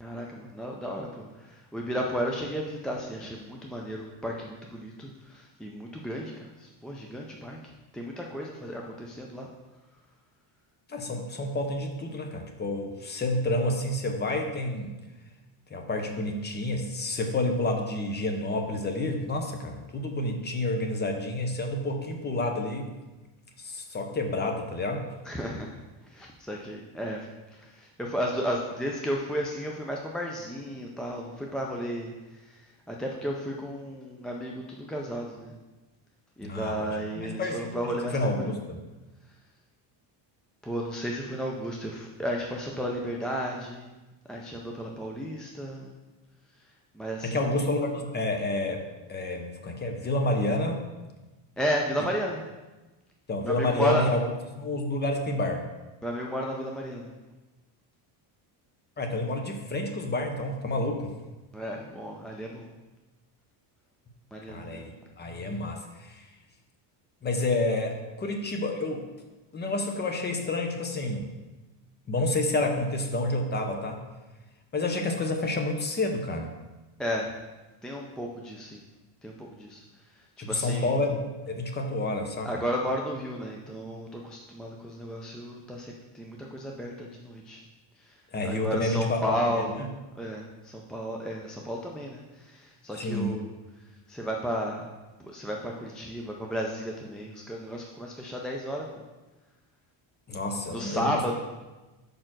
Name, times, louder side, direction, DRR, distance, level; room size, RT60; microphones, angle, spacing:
voice 1, 0.0-7.6 7.9-9.5 25.3-25.7 26.0-32.1 32.4-35.5 36.4-38.5 40.6-43.9 44.3-45.9 46.9-47.5 51.6-52.4 53.4-54.1 56.0-57.1 61.5-62.7 64.3-64.8 77.0-77.3 77.8-78.8 79.2-79.8 80.2-81.0 82.5-87.6 88.0-89.9 90.2-93.5 94.1-94.9 95.2-98.9 100.7-101.3, equal, ahead, -1 dB, 0.3 m, -33 dB
voice 2, 10.9-15.0 15.7-22.9 23.6-25.1 36.4-36.9 37.2-37.7 38.0-38.8 47.2-50.8 53.3-54.2 54.6-55.6 59.0-61.1 64.5-66.3 67.2-69.1 69.5-71.3 72.1-74.0 74.7-76.5 80.4-82.5 88.3-89.9 93.0-93.4 100.3-101.1, left 2 dB, 20° left, 4 dB, 0.7 m, -29 dB
5.1 x 4.4 x 5.9 m, 1.1 s
cardioid pair, 135°, 45 cm